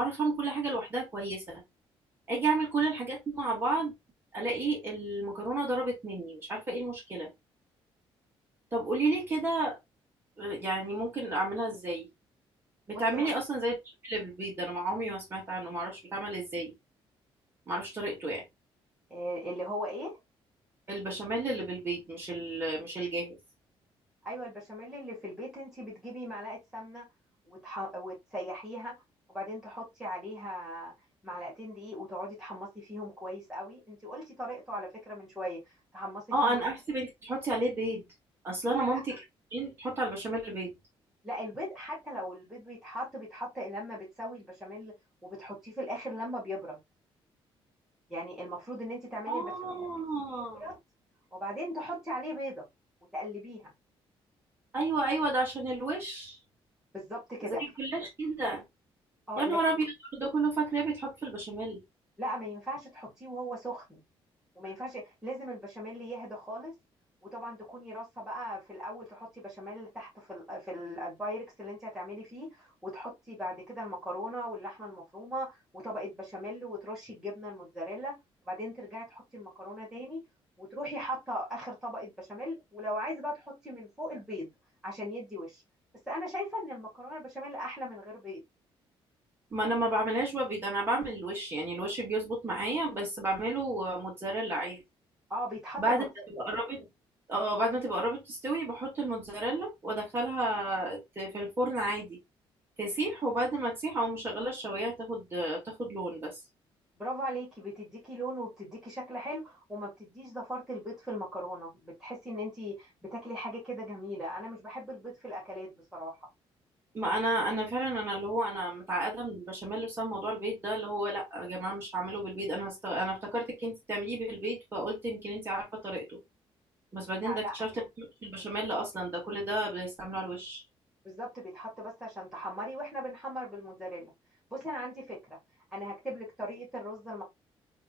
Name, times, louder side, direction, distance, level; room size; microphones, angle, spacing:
voice 1, 0.0-1.6 2.3-3.9 4.3-7.3 8.7-9.8 10.4-12.1 12.9-13.7 14.0-16.7 17.7-18.4 20.9-23.4 36.3-38.0 38.4-39.0 39.5-40.7 49.3-50.6 54.7-56.4 57.4-58.6 59.4-61.8 89.5-94.8 95.8-96.9 97.3-102.2 102.8-106.4 116.9-126.2 126.9-130.6, right 2 dB, 25° right, 2.1 m, -32 dB
voice 2, 12.9-13.3 19.1-20.2 24.2-27.0 27.5-28.9 29.3-30.9 31.2-35.6 35.9-36.6 38.7-39.2 41.2-44.9 45.2-46.8 48.1-49.9 50.3-50.8 51.3-52.7 53.1-53.7 56.9-57.7 59.3-59.6 62.2-64.0 64.5-66.7 67.2-78.2 78.4-80.2 80.6-84.5 84.8-85.6 86.1-88.4 95.3-96.0 107.0-116.2 127.2-127.9 131.0-134.1 134.5-135.4 135.7-137.2, equal, 5° right, 1.8 m, -39 dB
4.0 x 3.6 x 2.4 m
cardioid pair, 165°, 10 cm